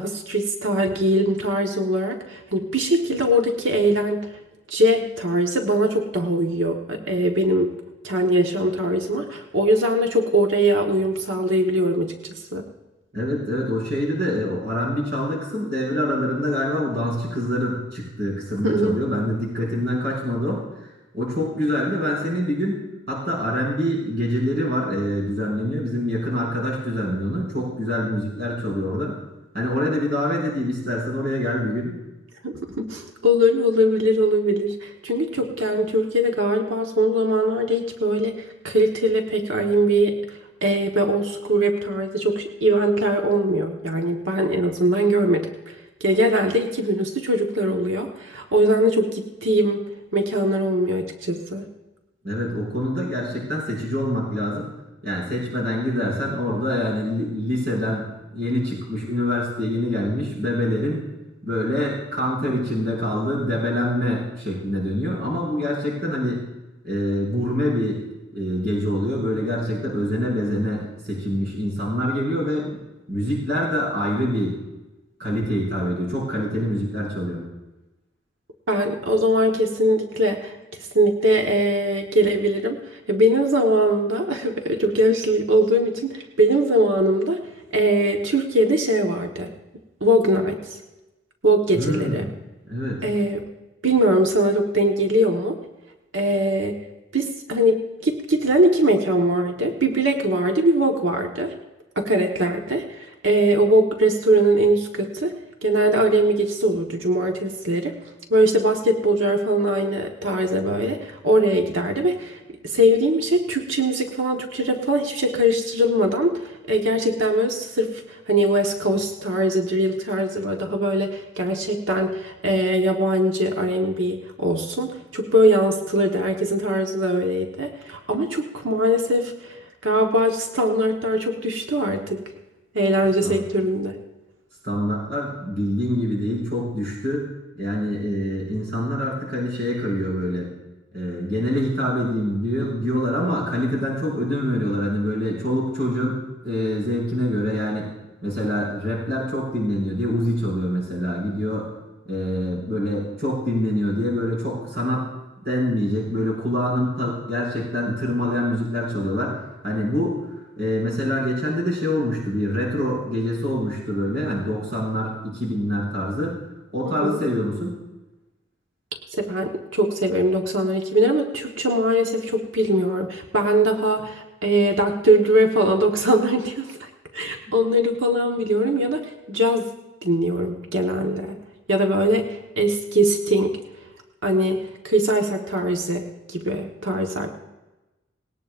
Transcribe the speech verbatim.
street style giyim tarzı olarak hani bir şekilde oradaki eğlence tarzı bana çok daha uyuyor. Ee, benim kendi yaşam tarzıma. O yüzden de çok oraya uyum sağlayabiliyorum açıkçası. Evet evet o şeyde de e, o R and B çaldığı kısım devre aralarında galiba o dansçı kızların çıktığı kısımda çalıyor. Ben de dikkatimden kaçmadı o. O çok güzeldi. Ben senin bir gün hatta R and B geceleri var e, düzenleniyor. Bizim yakın arkadaş düzenliyor onu. Çok güzel müzikler çalıyor orada. Hani oraya da bir davet edeyim istersen oraya gel bir gün. Olur, olabilir, olabilir. Çünkü çok yani Türkiye'de galiba son zamanlarda hiç böyle kaliteli pek R and B e, ve old school rap tarzı çok eventler olmuyor. Yani ben en azından görmedim. Genelde iki bin üstü çocuklar oluyor. O yüzden de çok gittiğim mekanlar olmuyor açıkçası. Evet o konuda gerçekten seçici olmak lazım. Yani seçmeden gidersen orada yani li- liseden yeni çıkmış, üniversiteye yeni gelmiş bebelerin böyle kanter içinde kaldığı debelenme şeklinde dönüyor. Ama bu gerçekten hani e, gurme bir e, gece oluyor. Böyle gerçekten özene bezene seçilmiş insanlar geliyor ve müzikler de ayrı bir kaliteye hitap ediyor. Çok kaliteli müzikler çalıyor. Ben o zaman kesinlikle kesinlikle eee, gelebilirim. Ya Benim zamanımda çok yaşlı olduğum için benim zamanımda eee, Türkiye'de şey vardı. Vogue Nights. Vogue geceleri. Hmm, evet. Eee, bilmiyorum sana çok denk geliyor mu? Eee, biz hani git gidilen iki mekan vardı. Bir Black vardı, bir Vogue vardı. Akaretler'de. Eee, o Vogue restoranın en üst katı. Genelde R and B gecesi olurdu cumartesileri. Böyle işte basketbolcular falan aynı tarzda böyle oraya giderdi ve sevdiğim bir şey Türkçe müzik falan, Türkçe rap falan hiçbir şey karıştırılmadan e, gerçekten böyle sırf hani West Coast tarzı, drill tarzı böyle daha böyle gerçekten e, yabancı R and B olsun. Çok böyle yansıtılırdı. Herkesin tarzı da öyleydi. Ama çok maalesef galiba standartlar çok düştü artık eğlence sektöründe. Standartlar bildiğin gibi değil, çok düştü. Yani e, insanlar artık hani şeye kayıyor böyle. E, genele hitap edeyim diyor, diyorlar ama kaliteden çok ödün veriyorlar. Hani böyle çoluk çocuğun e, zevkine göre yani mesela rapler çok dinleniyor diye Uzi çalıyor mesela. Gidiyor e, böyle çok dinleniyor diye böyle çok sanat denmeyecek böyle kulağının ta- gerçekten tırmalayan müzikler çalıyorlar. Hani bu e, mesela geçen de de şey olmuştu, bir retro gecesi olmuştu böyle hani doksanlar iki binler tarzı. O tarzı seviyor musun? Ben çok severim doksanlar iki binler ama Türkçe maalesef çok bilmiyorum. Ben daha e, doktor Dre falan doksanlar diyorsak onları falan biliyorum ya da caz dinliyorum genelde. Ya da böyle eski Sting, hani Chris Isaak tarzı gibi tarzlar.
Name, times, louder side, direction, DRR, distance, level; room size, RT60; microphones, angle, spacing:
voice 1, 0.0-4.3 4.7-7.8 8.0-12.1 12.5-12.6 18.6-19.0 32.4-45.7 46.0-49.8 50.1-51.7 78.7-87.4 87.7-89.5 90.0-90.8 91.4-92.2 93.0-93.5 93.8-95.5 96.1-96.8 97.1-101.5 102.0-105.3 105.6-107.9 108.3-132.2 132.7-134.0 167.0-167.2 169.1-179.7 180.0-181.4 181.7-183.6 184.2-187.3, equal, 85° right, 3 dB, 1.2 m, -21 dB
voice 2, 13.1-20.6 21.1-29.1 29.5-31.9 52.2-54.7 55.0-61.0 61.4-66.4 66.8-68.0 68.3-72.8 73.1-74.6 75.2-77.4 91.7-92.3 92.7-93.0 133.2-133.4 134.6-137.3 137.5-140.5 140.9-147.9 148.2-151.7 152.0-155.1 155.4-160.2 160.6-166.4 166.7-167.8, equal, 55° right, -4 dB, 6.1 m, -25 dB
19.0 x 18.5 x 2.5 m, 1.0 s
head